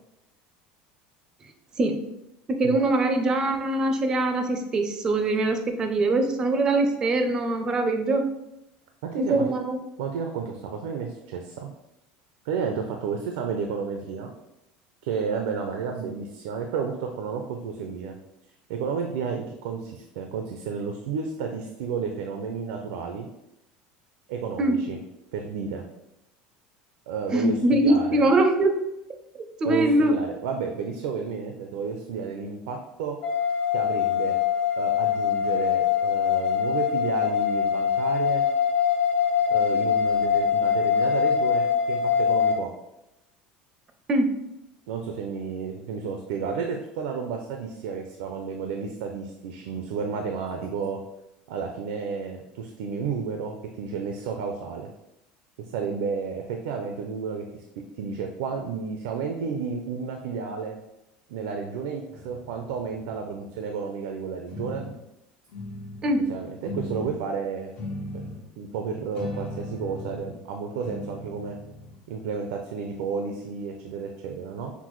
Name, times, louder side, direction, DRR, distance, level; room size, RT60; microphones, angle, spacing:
voice 1, 2.5-8.2 9.2-9.8 24.6-24.8 27.3-28.7 29.6-30.1 44.1-44.3 66.0-66.2, right 2 dB, 20° right, 6 dB, 0.4 m, -22 dB
voice 2, 9.1-9.5 10.0-11.7 12.4-14.3 15.0-18.2 18.7-23.3 24.3-25.0 25.3-25.8 27.1-27.6 27.8-28.3 29.6-33.2 33.7-34.4 34.8-38.4 39.5-42.7 44.9-51.0 51.5-54.9 55.7-57.6 58.0-60.8 61.3-64.9 66.3-67.7 68.6-71.5 72.1-74.7, right 5 dB, 85° right, 3 dB, 0.5 m, -32 dB
sound 1, 33.2-42.6, left 7 dB, 55° left, 1.2 m, -23 dB
sound 2, 62.1-63.7 64.5-65.0 65.5-66.0 66.6-67.2 67.7-68.5 69.1-70.4 70.8-72.0, left 1 dB, 80° left, 1.2 m, -37 dB
5.8 x 2.1 x 3.1 m, 0.87 s
cardioid pair, 170°, 4 cm